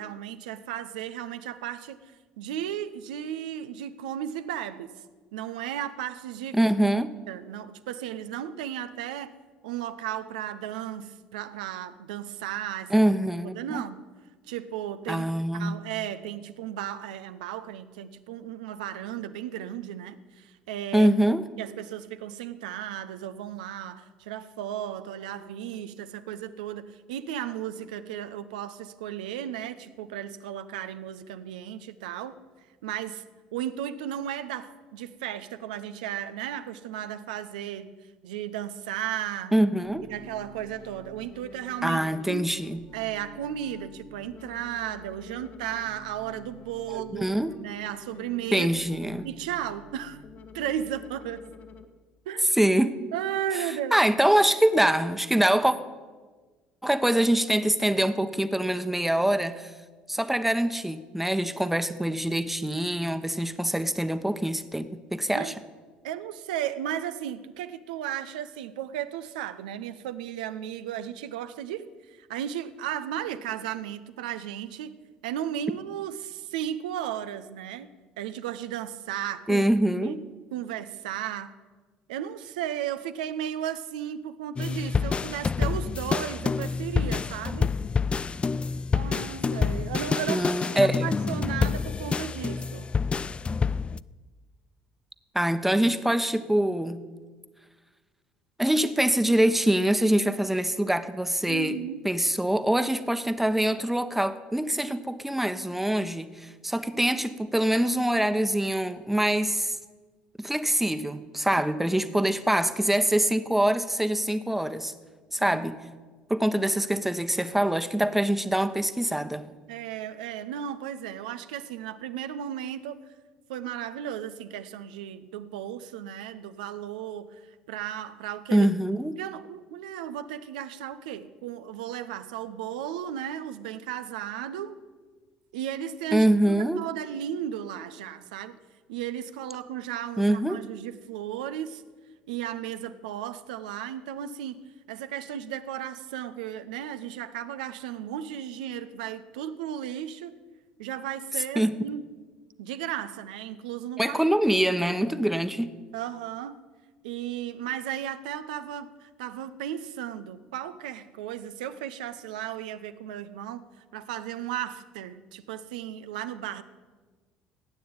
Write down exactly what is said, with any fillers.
realmente é fazer realmente a parte de, de, de comes e bebes. Não é a parte de... Uhum. Não, tipo assim, eles não têm até um local para dança, para dançar, essa uhum. coisa, não. Tipo, tem, ah. é, tem tipo um, ba é, um balcony, tem tipo uma varanda bem grande, né? É, uhum. E as pessoas ficam sentadas ou vão lá tirar foto, olhar a vista, essa coisa toda. E tem a música que eu posso escolher, né? Tipo, para eles colocarem música ambiente e tal. Mas o intuito não é da, de festa, como a gente é, né, acostumado a fazer, de dançar uhum. e aquela coisa toda. O intuito é realmente... Ah, entendi. É a comida, tipo a entrada, o jantar, a hora do bolo, uhum. né, a sobremesa. Entendi. E tchau. Três horas. Sim. Ai, ah, então acho que dá. Acho que dá. Eu, qualquer coisa a gente tenta estender um pouquinho, pelo menos meia hora, só para garantir, né? A gente conversa com eles direitinho, ver se a gente consegue estender um pouquinho esse tempo. O que, que você acha? Eu não sei, mas assim, o que é que tu acha assim? Porque tu sabe, né? Minha família, amigo, a gente gosta de... A gente... Ah, Maria, casamento pra gente é no mínimo cinco horas, né? A gente gosta de dançar, uhum. conversar. Eu não sei, eu fiquei meio assim por conta disso. Se eu pudesse ter os dois, eu preferia, sabe? Não sei, eu não, eu não fico é. apaixonada por conta disso. Ah, então a gente pode, tipo... A gente pensa direitinho se a gente vai fazer nesse lugar que você pensou, ou a gente pode tentar ver em outro local, nem que seja um pouquinho mais longe, só que tenha, tipo, pelo menos um horáriozinho mais flexível, sabe? Pra gente poder, tipo, ah, se quiser ser cinco horas, que seja cinco horas, sabe? Por conta dessas questões aí que você falou, acho que dá pra gente dar uma pesquisada. É, é, não, pois é, eu acho que assim, no primeiro momento foi maravilhoso, assim, questão de, do bolso, né, do valor... Para o quê? Uhum. Porque eu não, mulher, eu vou ter que gastar o quê? Eu vou levar só o bolo, né? Os bem casados. E eles têm uhum. toda lindo lá já, sabe? E eles colocam já uns uhum. arranjos de flores e a mesa posta lá. Então, assim, essa questão de decoração, que, né? A gente acaba gastando um monte de dinheiro que vai tudo pro lixo, já vai ser assim, de graça, né? Incluso no... Uma economia, né? Muito grande. Aham. Uhum. E, mas aí até eu tava, tava pensando, qualquer coisa, se eu fechasse lá, eu ia ver com meu irmão para fazer um after, tipo assim, lá no bar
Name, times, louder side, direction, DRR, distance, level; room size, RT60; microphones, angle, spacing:
voice 1, 0.0-4.9 5.3-6.6 7.3-9.3 9.6-13.0 13.4-14.1 14.5-21.1 21.6-32.3 32.8-33.2 33.5-38.0 38.2-39.5 40.0-42.0 42.3-42.4 42.9-47.3 47.6-48.7 49.2-50.2 50.5-51.4 52.3-52.5 53.1-54.0 65.3-65.6 66.0-75.0 75.2-77.9 78.2-79.6 80.0-80.2 80.5-81.5 82.1-87.7 88.9-90.4 90.8-92.9 101.5-102.0 115.4-115.6 119.7-123.0 123.5-128.7 129.2-134.8 135.5-138.6 138.9-141.8 142.3-144.6 144.9-150.3 150.8-152.1 152.6-154.2 155.9-156.6 157.0-166.6, right 10 dB, 75° right, 11 dB, 0.8 m, -35 dB
voice 2, 6.5-7.1 12.9-13.9 15.1-15.8 20.9-21.5 39.5-40.0 41.8-42.8 47.1-47.5 48.5-49.3 52.6-53.0 53.5-53.7 53.9-55.8 56.8-59.7 60.1-65.5 79.5-80.2 90.3-91.5 95.3-97.0 98.6-101.7 102.0-109.8 110.4-114.9 115.3-115.8 116.3-119.5 128.5-129.2 136.1-136.8 140.2-140.6 151.5-151.7 154.0-155.7, right 1 dB, 5° right, 10 dB, 1.2 m, -24 dB
sound 1, 39.8-51.8, left 4 dB, 55° left, 2.1 m, -48 dB
sound 2, 84.6-94.0, left 5 dB, 25° left, 0.4 m, -28 dB
16.5 x 9.4 x 8.8 m, 1.4 s
hypercardioid pair, 60°, 4 cm